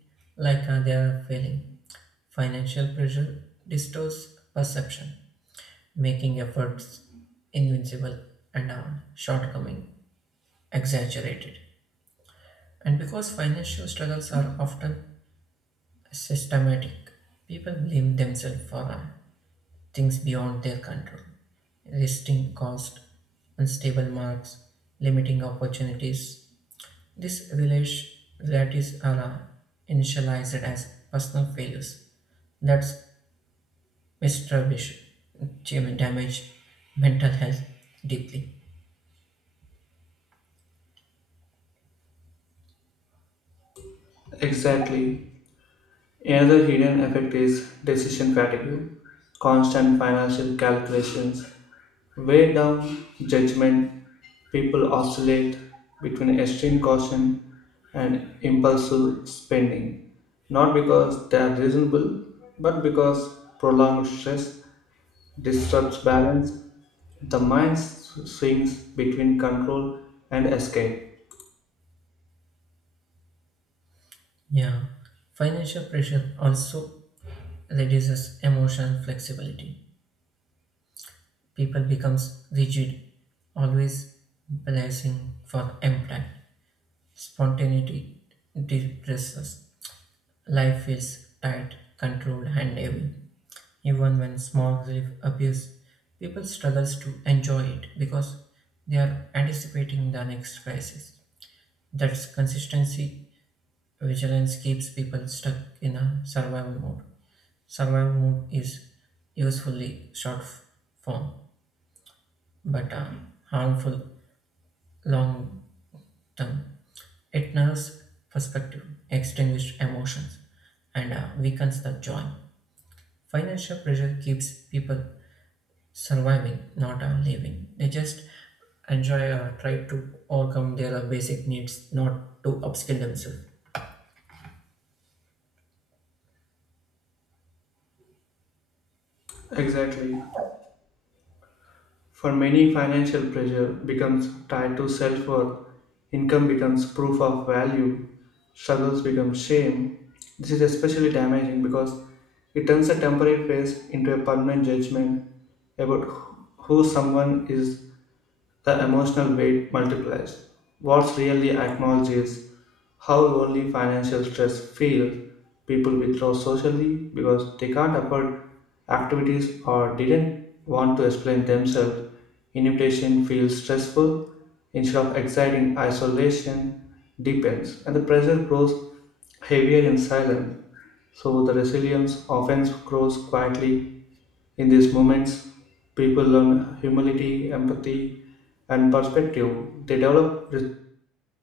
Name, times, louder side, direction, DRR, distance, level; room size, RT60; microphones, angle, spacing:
voice 1, 0.4-2.0 2.3-3.4 3.7-4.3 4.6-5.1 5.5-7.2 7.5-8.2 8.5-9.8 10.7-11.5 12.4-12.5 12.8-15.0 16.1-16.9 17.5-19.1 19.9-21.3 21.9-22.9 23.6-24.6 25.0-26.4 26.8-26.9 27.2-28.1 28.4-29.4 29.9-31.9 32.6-32.9 34.2-34.9 35.3-37.7 38.0-38.4 56.0-56.1 65.5-65.9 74.5-74.9 75.4-76.9 77.2-79.7 81.0-81.1 81.6-82.9 83.6-84.0 84.5-86.3 87.2-88.0 88.5-89.5 89.8-90.0 90.5-91.7 92.0-93.2 93.8-95.7 96.2-98.4 98.9-101.1 101.9-103.1 104.0-107.0 107.7-108.8 109.4-110.6 111.1-111.3 112.6-114.0 115.0-115.6 116.4-116.6 117.0-117.1 117.3-117.9 118.3-120.3 120.9-122.4 123.3-125.0 126.0-128.5 128.8-132.2 132.4-133.4 133.7-133.8 134.3-134.5 140.1-140.5, right 4 dB, 35° right, 4 dB, 1.8 m, -27 dB
voice 2, 44.4-45.1 46.2-48.8 49.4-51.5 52.2-53.8 54.5-55.5 56.0-57.3 57.9-59.9 60.5-62.1 62.6-63.3 63.6-64.5 65.4-66.5 67.2-67.9 68.1-69.9 70.3-70.9 139.5-140.2 142.2-145.5 146.1-148.0 148.6-149.9 150.4-151.9 152.5-155.2 155.8-156.3 156.6-157.7 158.7-160.3 160.8-162.4 163.0-165.1 165.7-168.3 168.9-170.3 170.7-172.0 172.5-174.2 174.7-176.7 177.2-178.7 179.4-180.5 181.2-183.8 184.6-185.4 186.0-188.1 188.7-190.6, left 5 dB, 50° left, 1 dB, 2.0 m, -21 dB
12.5 x 5.9 x 2.2 m, 0.65 s
figure-of-eight pair, 65°, 0 cm